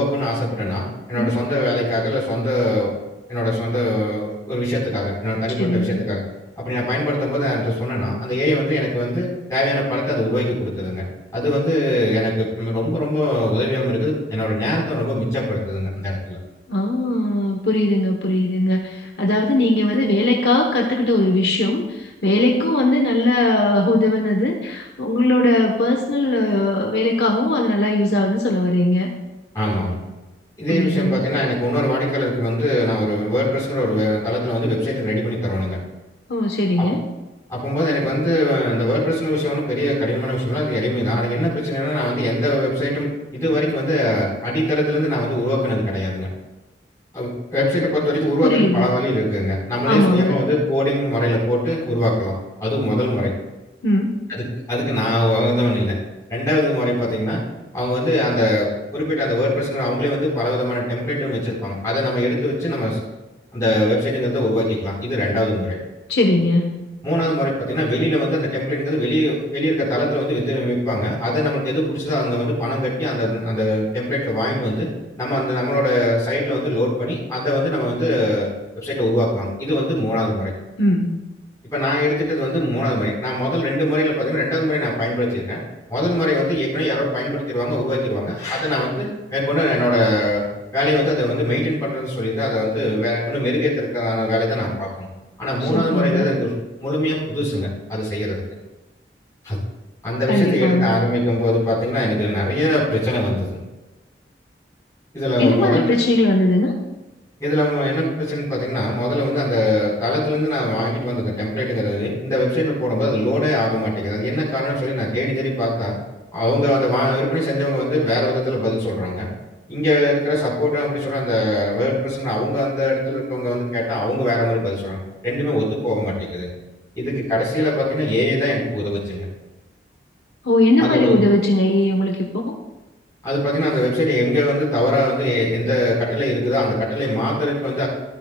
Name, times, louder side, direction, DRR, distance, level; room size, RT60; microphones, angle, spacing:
voice 1, 0.0-2.9 3.3-6.2 6.6-11.0 11.3-16.4 29.5-30.0 30.6-35.8 36.8-36.9 37.5-46.3 47.1-53.3 54.3-56.0 56.3-57.4 57.7-63.0 63.5-65.8 67.0-74.9 75.2-78.5 78.7-80.5 81.7-85.6 85.9-90.4 90.7-95.1 95.4-96.5 96.8-98.4 99.4-99.6 100.0-103.6 105.1-106.0 107.4-116.0 116.3-119.3 119.7-126.5 126.9-129.2 130.8-131.2 133.2-137.9, left 1 dB, 20° left, -8 dB, 4.1 m, -22 dB
voice 2, 5.6-6.0 16.7-29.1 30.7-31.2 36.3-37.0 48.4-48.9 49.9-50.4 53.8-54.2 66.1-66.8 80.8-81.1 95.6-96.3 100.3-100.9 105.4-106.8 130.4-132.6, left 1 dB, 75° left, 1 dB, 1.1 m, -19 dB
14.5 x 12.5 x 2.3 m, 1.1 s
head